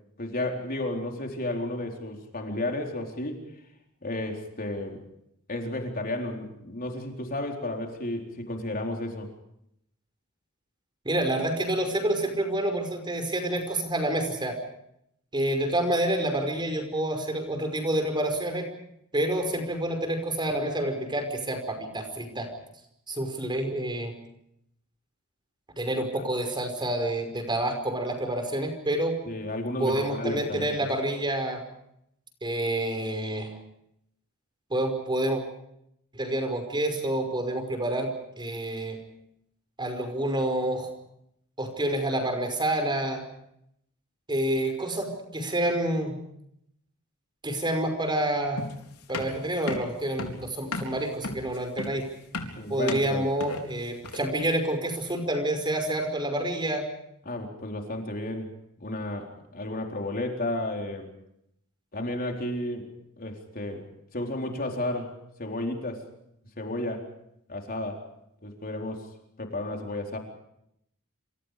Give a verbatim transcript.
pues ya digo, no sé si alguno de sus familiares o así, este, es vegetariano. No sé si tú sabes para ver si, si consideramos eso. Mira, la verdad es que no lo sé, pero siempre es bueno, por eso te decía, tener cosas a la mesa. O sea, eh, de todas maneras, en la parrilla yo puedo hacer otro tipo de preparaciones, pero siempre es bueno tener cosas a la mesa para indicar que sean papitas fritas, soufflé, eh, tener un poco de salsa de, de Tabasco para las preparaciones, pero Sí, algunos podemos vegetales también tener en la también. parrilla, eh, podemos, podemos italiano con queso, podemos preparar eh, algunos ostiones a la parmesana, eh, cosas que sean, que sean más para, para vegetarianos, pero los ostiones no son, son mariscos, así que no, no entran ahí. Perfecto. Podríamos, eh, champiñones con queso azul también se hace harto en la parrilla. Ah, pues bastante bien. Una, alguna proboleta. Eh, también aquí, este, se usa mucho asar cebollitas, cebolla asada. Entonces podremos preparar una cebolla asada.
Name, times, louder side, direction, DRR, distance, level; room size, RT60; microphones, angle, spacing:
voice 1, 0.2-3.4 4.0-5.0 5.5-9.3 25.8-26.2 29.3-30.9 52.6-53.3 57.3-58.5 58.8-61.1 61.9-62.9 63.2-63.9 64.1-65.1 65.4-66.1 66.6-67.1 67.5-68.1 68.4-69.1 69.4-70.2, left 1 dB, 40° left, 2 dB, 4.1 m, -32 dB
voice 2, 11.1-14.6 15.3-18.7 19.1-22.5 23.1-24.1 25.8-29.2 29.8-31.6 32.4-33.5 34.7-35.4 36.1-38.1 38.4-39.0 39.8-40.9 41.6-43.2 44.3-46.1 47.4-48.6 49.1-52.0 52.7-56.9, right 1 dB, 20° right, 6 dB, 5.3 m, -28 dB
sound 1, 48.6-54.4, left 2 dB, 80° left, 4.1 m, -36 dB
28.0 x 26.5 x 5.1 m, 0.76 s
head